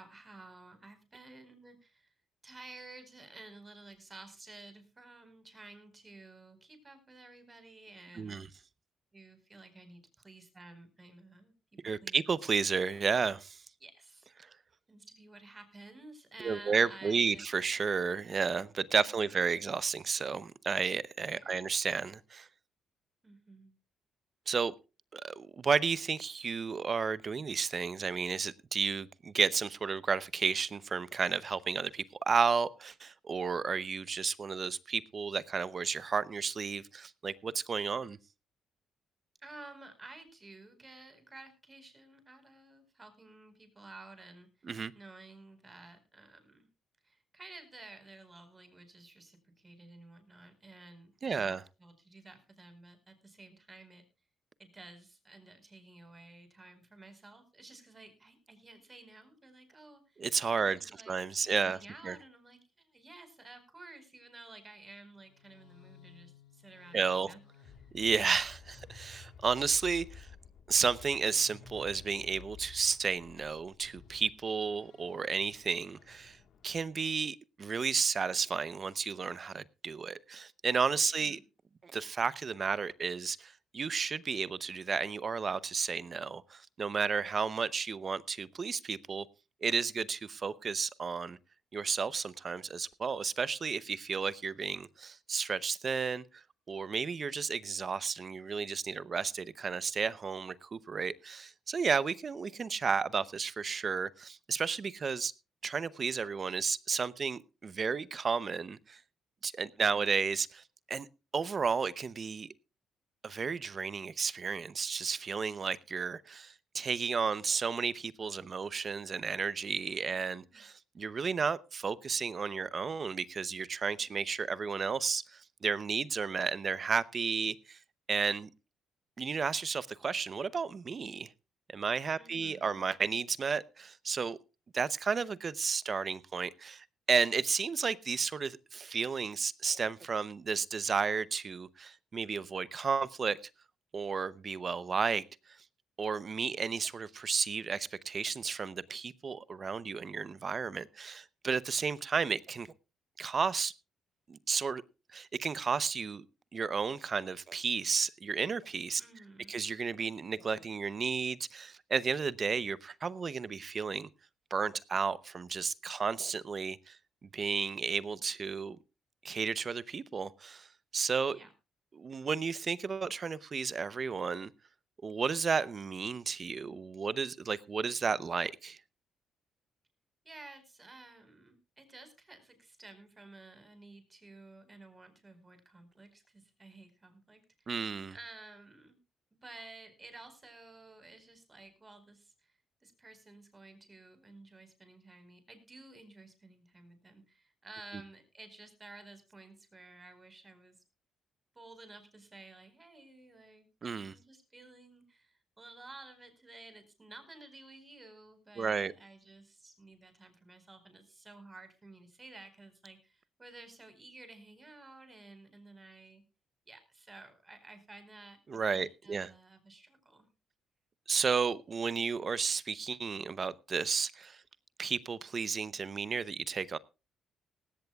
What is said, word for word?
How I've been tired and a little exhausted from trying to keep up with everybody and Mm. to feel like I need to please them. I'm a people You're a pleaser. people pleaser, yeah. Yes. Tends to be what happens. You're a And rare breed I, for sure, yeah, but definitely very exhausting, so I I I yeah. understand. hmm So, uh, why do you think you are doing these things? I mean, is it do you get some sort of gratification from kind of helping other people out, or are you just one of those people that kind of wears your heart in your sleeve? Like, what's going on? Um, I do get gratification out of helping people out and Mhm. knowing that um kind of their their love language is reciprocated and whatnot, and I want Yeah. to be able to do that for them. But at the same time, it it does end up taking away time for myself. It's just because I, I I can't say no. They're like, oh, It's you want hard to like sometimes, yeah, hang for sure. out, and I'm like, yeah, yes, of course. Even though like I am like kind of in the mood to just sit around and do Ill. nothing. Yeah. Honestly, something as simple as being able to say no to people or anything can be really satisfying once you learn how to do it. And honestly, hmm the fact of the matter is, you should be able to do that, and you are allowed to say no. No matter how much you want to please people, it is good to focus on yourself sometimes as well, especially if you feel like you're being stretched thin, or maybe you're just exhausted and you really just need a rest day to kind of stay at home, recuperate. So yeah, we can we can chat about this for sure, especially because trying to please everyone is something very common t- uh, nowadays, and overall it can be a very draining experience, just feeling like you're taking on so many people's emotions and energy, and you're really not focusing on your own because you're trying to make sure everyone else, their needs are met and they're happy. And you need to ask yourself the question, what about me? Am I happy? Are hmm my needs met? So that's kind of a good starting point. And it seems like these sort of feelings stem from this desire to maybe avoid conflict or be well liked or meet any sort of perceived expectations from the people around you and your environment. But at the same time, it can cost sort of it can cost you your own kind of peace, your inner peace, hmm because you're going to be neglecting your needs. And at the end of the day, you're probably going to be feeling burnt out from just constantly being able to cater to other people. So, Yeah. when you think about trying to please everyone, what does that mean to you? What is like what is that like? Yeah, it's um, it does kind of like stem from a, a need to and a want to avoid conflict because I hate conflict. Mm, Um, but it also is just like, well, this this person's going to enjoy spending time with me. I do enjoy spending time with them. mhm, Um, it's just there are those points where I wish I was bold enough to say like, "Hey, like mm, I'm just feeling a little out of it today, and it's nothing to do with you, right. but I just need that time for myself." And it's so hard for me to say that because it's like where they're so eager to hang out, and and then I, yeah. So I, I find that a Right. bit of Yeah. a of a struggle. So when you are speaking about this people pleasing demeanor that you take on,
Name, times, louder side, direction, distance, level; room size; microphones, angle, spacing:
voice 1, 0.0-2.1 2.4-8.5 9.1-11.5 11.8-12.2 13.8-14.5 14.9-17.4 18.9-19.7 21.3-21.6 23.2-23.7 39.4-44.7 44.9-46.7 47.0-54.0 54.6-60.2 60.5-67.4 67.8-67.9 74.8-74.9 81.0-81.4 109.7-110.1 120.1-120.6 132.1-132.9 159.0-159.6 171.3-171.5 180.2-187.8 188.1-189.0 189.4-200.7 201.5-216.2 216.7-220.3, right 2 dB, 25° right, 4.7 m, -53 dB
voice 2, 8.2-8.5 11.8-13.6 14.4-14.5 16.4-22.5 24.5-24.7 25.1-38.2 44.6-44.9 51.2-51.6 60.2-61.8 62.0-62.2 66.9-67.3 67.9-70.3 70.7-76.4 76.6-81.4 81.8-89.3 89.6-91.4 91.7-105.3 105.6-109.0 109.4-111.1 111.3-112.5 113.2-127.8 128.1-128.5 129.2-131.3 131.7-134.4 134.7-143.4 143.9-145.2 146.0-152.7 153.2-153.7 154.3-154.8 155.1-156.2 156.5-159.0 159.5-164.1 164.5-167.0 167.3-168.8 169.2-170.7 170.9-171.4 171.9-174.5 175.0-178.8 187.7-188.1 203.8-204.1 208.6-208.9 218.5-219.3 221.1-224.4 224.8-226.8, right 5 dB, 40° right, 0.7 m, -32 dB
sound 1, 65.1-76.9, left 7 dB, 70° left, 1.5 m, -54 dB
18.0 x 16.0 x 2.4 m
cardioid pair, 90°, 0 cm